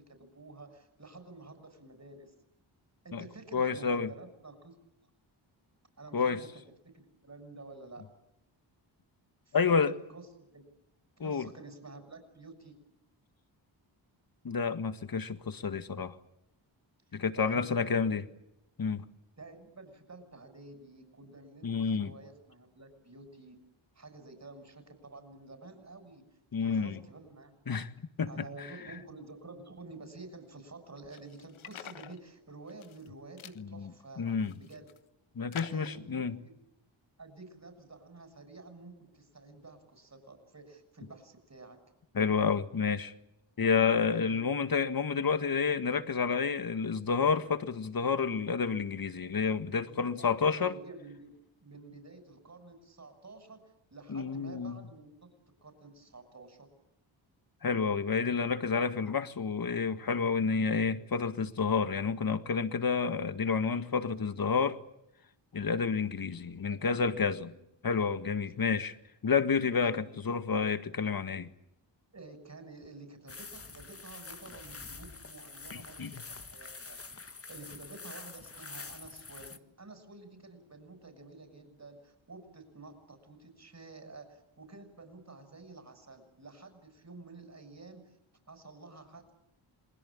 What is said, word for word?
كتبوها لحد النهارده في المدارس. انت فاكر كويس أوي انا مش عارف كويس. انت تفتكر الكلام ده ولا لا؟ فاكر أيوه قصه قصه قول. كان اسمها بلاك بيوتي؟ ده ما افتكرش القصة دي صراحة. دي كانت عاملة في سنة كام دي؟ مم. تقريبا في ثالثه اعدادي كنا بنقرا مم. روايه اسمها بلاك بيوتي، حاجه زي كده مش فاكر طبعا، من زمان قوي. انا خلاص مم. كبرنا معاك. انا ممكن الذاكره بتاخدني، بس هي كانت في الفتره الاعداديه، كانت قصه جميله، روايه من الروايات التحفه مم. بجد. ما فيش مش آه، مم. ممكن اديك نبذه عنها سريعا، ممكن تستعين بها في قصتك في, في البحث بتاعك. حلو أوي ماشي. هي المهم انت المهم دلوقتي ايه نركز على ايه الازدهار فترة ازدهار الأدب الإنجليزي اللي هي بداية القرن اللي تسعتاشر. هي من من بدايه القرن ال تسعتاشر لحد ما بعد مم. منتصف القرن ال تسعتاشر. حلو أوي يبقى هي دي اللي هنركز عليها في البحث وإيه وحلو أوي إن هي إيه فترة ازدهار يعني ممكن أتكلم كده دي العنوان فترة ازدهار الأدب الإنجليزي من كذا لكذا. حلو أوي جميل ماشي. بلاك بيوتي بقى كانت ظروفها إيه بتتكلم عن إيه؟ آه، كان اللي كتبتها كتبتها نيكولاس وولف وعنوانها بلاك آه، اللي كتبتها واحده اسمها انا سويل. انا سويل دي كانت بنوته جميله جدا وبتتنطط وتتشاقى، وكانت بنوته زي العسل، لحد في يوم من الايام حصل لها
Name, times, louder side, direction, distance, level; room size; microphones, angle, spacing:
voice 1, 0.0-2.3 3.0-4.7 6.0-6.5 6.9-8.0 9.5-10.3 10.5-10.6 11.2-12.8 17.1-18.2 19.4-23.6 24.0-26.2 26.6-27.8 28.3-34.3 34.5-34.9 35.6-36.5 37.2-41.8 44.1-44.5 49.9-51.3 51.6-53.6 53.9-55.3 55.6-56.7 66.4-67.5 68.4-68.7 69.8-70.2 72.1-77.0 77.2-88.1 88.5-89.3, right 3 dB, 35° right, 6.9 m, -50 dB
voice 2, 3.5-4.1 6.1-6.4 9.5-9.9 11.2-11.5 14.4-16.2 17.1-18.2 18.8-19.0 21.6-22.1 26.5-27.0 27.7-28.3 33.6-33.9 34.2-34.5 35.4-36.4 42.1-43.1 43.6-50.8 54.1-54.8 57.6-64.8 65.5-67.5 67.8-68.9 69.2-70.0 70.3-71.5 76.0-76.1, left 5 dB, 45° left, 1.8 m, -29 dB
sound 1, 31.1-32.2 32.7-33.1 33.4-33.6 34.2-35.0 35.5-36.0, left 10 dB, 80° left, 1.3 m, -47 dB
Footsteps on sand and gravel, 73.3-79.6, left 4 dB, 30° left, 1.6 m, -46 dB
28.0 x 20.5 x 8.7 m
cardioid pair, 65°, 47 cm